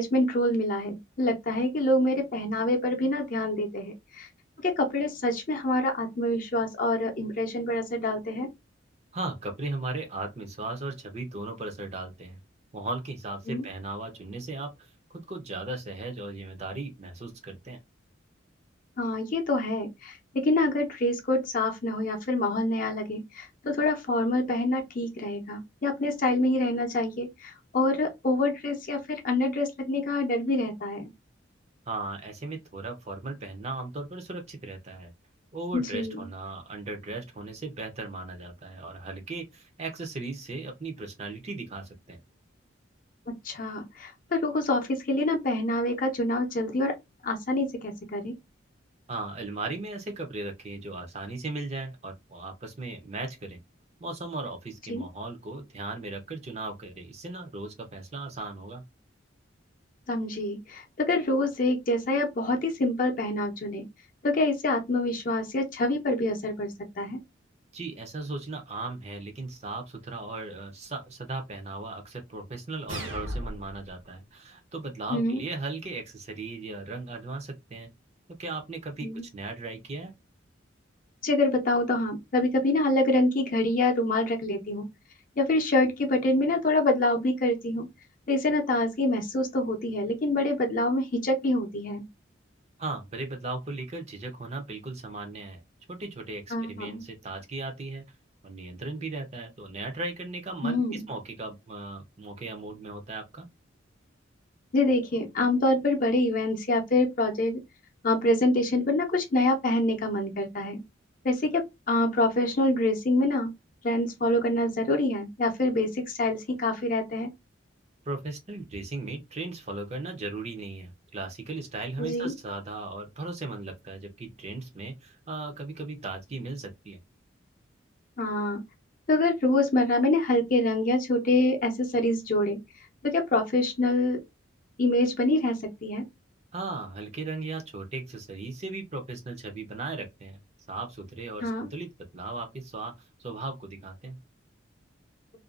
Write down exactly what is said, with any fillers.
Management role मिला है। लगता है कि लोग मेरे पहनावे पर भी ना ध्यान देते हैं। तो क्या कपड़े सच में हमारा आत्मविश्वास और इम्प्रेशन पर असर डालते हैं? हाँ, कपड़े हमारे आत्मविश्वास और छवि दोनों पर असर डालते हैं। माहौल के हिसाब से हुँ, पहनावा चुनने से आप खुद को ज़्यादा सहज और जिम्मेदारी महसूस करते हैं। हाँ, ये तो है। लेकिन ना अगर ड्रेस कोड साफ ना हो या फिर माहौल नया लगे, तो थोड़ा फॉर्मल पहनना ठीक रहेगा या अपने स्टाइल में ही रहना चाहिए? और ओवर ड्रेस या फिर अंडर ड्रेस लगने का डर भी रहता है। हाँ, ऐसे में थोड़ा फॉर्मल पहनना आमतौर पर सुरक्षित रहता है। ओवर जी। ड्रेस्ड होना अंडर ड्रेस्ड होने से बेहतर माना जाता है और हल्के एक्सेसरीज से अपनी पर्सनालिटी दिखा सकते हैं। अच्छा, पर रोज़ ऑफिस के लिए ना पहनावे का चुनाव जल्दी और आसानी से कैसे करें? हाँ, अलमारी में ऐसे कपड़े रखें जो आसानी से मिल जाएं और आपस में मैच करें। मौसम और ऑफिस के जी, माहौल को ध्यान में रखकर चुनाव करें। इससे ना रोज का फैसला आसान होगा। समझी। तो अगर रोज़ एक जैसा या बहुत ही सिंपल पहनाव चुनें, तो क्या इससे आत्मविश्वास या छवि पर भी असर पड़ सकता है? जी, ऐसा सोचना आम है, लेकिन साफ-सुथरा और अ, स सदा पहनावा अक्सर प्रोफ़ेशनल और भरोसेमंद माना जाता है। तो बदलाव के हुँ, लिए हल्के एक्सेसरीज़ या रंग आज़मा सकते हैं। तो क्या आपने कभी हुँ। कुछ नया ट्राई किया है? जी, अगर बताऊँ तो हाँ, कभी-कभी ना अलग रंग की घड़ी या रुमाल रख लेती हूँ या फिर शर्ट के बटन में ना थोड़ा बदलाव भी करती हूँ। तो इससे ना ताज़गी महसूस तो होती है, लेकिन बड़े बदलाव में हिचक भी होती है। हाँ, बड़े बदलाव को लेकर झिझक होना बिल्कुल सामान्य है। छोटे-छोटे हाँ, हाँ। एक्सपेरिमेंट से ताज़गी आती है और नियंत्रण भी रहता है। तो नया ट्राई करने का मन किस हुँ। मौके का अ, मौके या मूड में होता है आपका? जी देखिए, आमतौर पर बड़े इवेंट्स या फिर प्रोजेक्ट अ, प्रेज़ेंटेशन पर ना कुछ नया पहनने का मन करता है। वैसे क्या अ, प्रोफ़ेशनल ड्रेसिंग में ना ट्रेंड्स फ़ॉलो करना ज़रूरी है या फिर बेसिक स्टाइल्स ही काफ़ी रहते हैं? प्रोफेशनल ड्रेसिंग में ट्रेंड्स फॉलो करना जरूरी नहीं है। क्लासिकल स्टाइल जी। हमेशा सादा और भरोसेमंद लगता है, जबकि ट्रेंड्स में कभी कभी ताजगी मिल सकती है। हाँ, तो अगर रोज़मर्रा में ना हल्के रंग या छोटे एक्सेसरीज़ जोड़ें, तो क्या प्रोफ़ेशनल इमेज बनी रह सकती है? हाँ, हल्के रंग या छोटे एक्सेसरीज से भी प्रोफेशनल छवि बनाए रखते हैं। साफ सुथरे और हाँ। संतुलित बदलाव आपके स्वा स्वभाव को दिखाते हैं।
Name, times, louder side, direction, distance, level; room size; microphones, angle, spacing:
voice 1, 0.0-4.3 4.6-8.5 13.5-13.6 19.0-31.1 35.7-36.2 43.4-46.9 47.2-48.3 54.9-55.0 60.1-63.9 64.2-67.2 75.1-75.4 79.0-79.2 81.2-84.9 85.4-87.9 88.3-92.1 96.5-97.0 100.6-101.0 104.7-107.6 108.0-110.8 111.2-113.5 113.8-117.3 122.0-122.3 128.2-128.6 129.1-132.6 133.1-134.2 134.8-135.6 135.8-136.0 141.4-141.7, left 1 dB, 45° left, 0.6 m, -26 dB
voice 2, 9.1-12.4 12.7-14.9 15.1-17.8 31.9-35.1 35.5-42.2 49.1-53.6 54.0-58.8 67.7-77.9 78.4-80.1 92.8-95.6 95.9-98.0 98.4-103.5 118.1-127.0 136.5-140.4 140.7-144.2, right 2 dB, 35° right, 0.5 m, -37 dB
sound 1, 72.9-73.9, right 1 dB, 85° right, 1.1 m, -35 dB
2.5 x 2.3 x 2.3 m
head